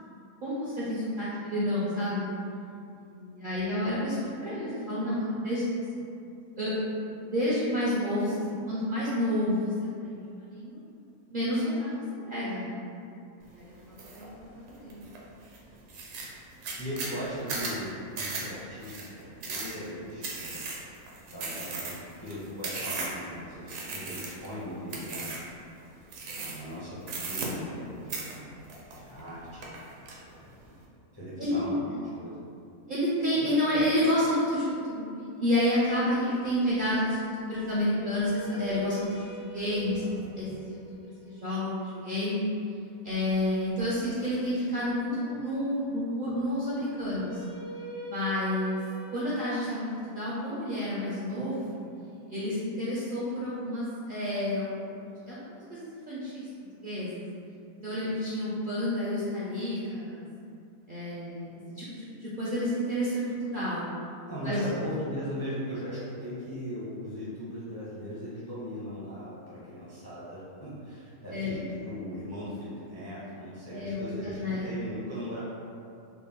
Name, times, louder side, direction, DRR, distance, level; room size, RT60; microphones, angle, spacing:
voice 1, 0.4-2.3 2.9-5.6 6.0-6.1 6.6-6.7 7.2-10.8 11.3-11.9 12.2-12.8 13.5-15.1 31.4-31.6 31.9-32.1 32.9-40.0 40.4-42.5 43.0-47.4 48.0-48.8 49.1-51.8 52.3-54.9 55.3-56.5 56.8-57.3 57.8-60.2 60.9-61.5 61.8-63.9 64.4-64.7 71.3-71.6 73.7-74.1 74.4-74.6, left 1 dB, 55° right, -9 dB, 0.6 m, -30 dB
sound 1, 14.0-14.2 14.7-15.2 15.5-15.6 15.9-23.3 23.7-24.5 24.9-25.5 26.1-26.7 27.0-27.8 28.1-29.3 29.6-30.2, right 4 dB, 75° right, 1.0 m, -36 dB
voice 2, 16.8-20.7 21.3-25.3 26.3-28.6 28.9-29.8 30.2-30.7 31.1-32.4 39.9-40.6 64.2-75.4, equal, 25° left, -10 dB, 0.5 m, -39 dB
sound 2, 37.4-43.5 46.7-52.8, equal, 55° left, 1.0 m, -45 dB
4.0 x 2.1 x 3.5 m, 2.6 s
omnidirectional pair, 1.5 m